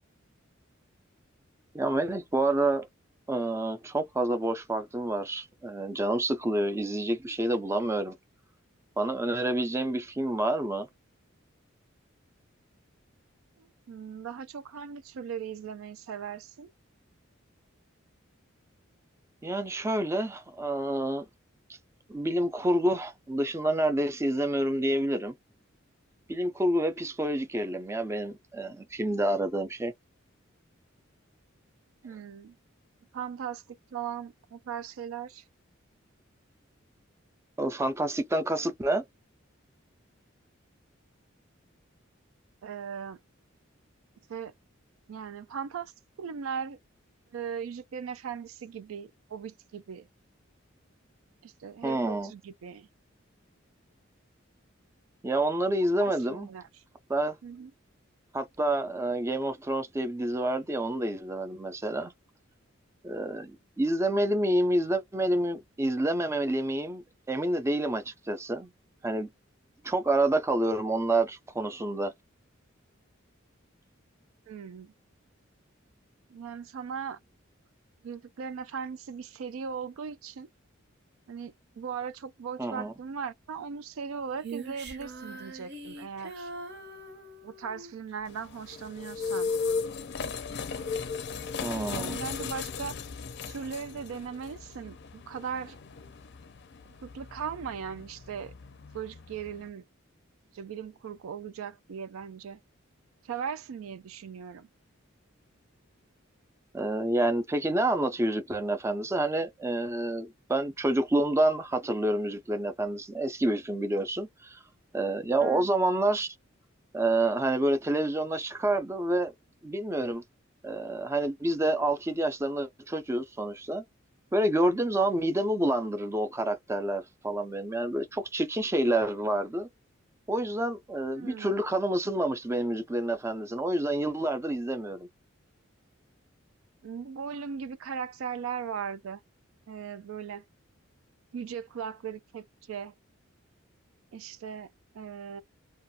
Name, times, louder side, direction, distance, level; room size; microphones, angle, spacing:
voice 1, 1.7-2.9 3.3-8.1 9.0-10.9 19.4-21.3 22.1-25.3 26.3-29.9 37.6-39.0 51.8-52.3 55.2-56.5 57.1-57.4 58.3-62.1 63.0-68.7 69.0-69.3 69.8-72.1 82.6-82.9 91.6-92.2 106.7-114.6 114.9-116.3 116.9-119.3 119.6-120.2 120.6-123.8 124.3-129.7 130.3-135.1, right 1 dB, 15° right, 0.4 m, -28 dB
voice 2, 13.9-16.7 32.0-32.6 33.1-35.4 42.6-43.2 44.3-44.5 45.1-45.9 46.2-46.8 47.3-50.1 51.4-52.9 56.0-56.6 57.4-57.7 74.5-74.9 76.3-77.2 78.0-80.5 81.3-86.5 87.4-89.5 91.7-92.9 93.5-95.8 97.0-98.5 98.9-99.8 100.5-102.6 103.2-104.7 115.4-115.7 131.1-131.6 136.8-139.2 139.7-140.4 141.3-142.9 144.1-144.7 144.9-145.4, right 7 dB, 85° right, 0.4 m, -38 dB
Female singing, 84.4-87.9, right 3 dB, 55° right, 0.7 m, -42 dB
sound 1, 88.3-99.7, left 5 dB, 55° left, 0.5 m, -37 dB
2.4 x 2.3 x 2.7 m
head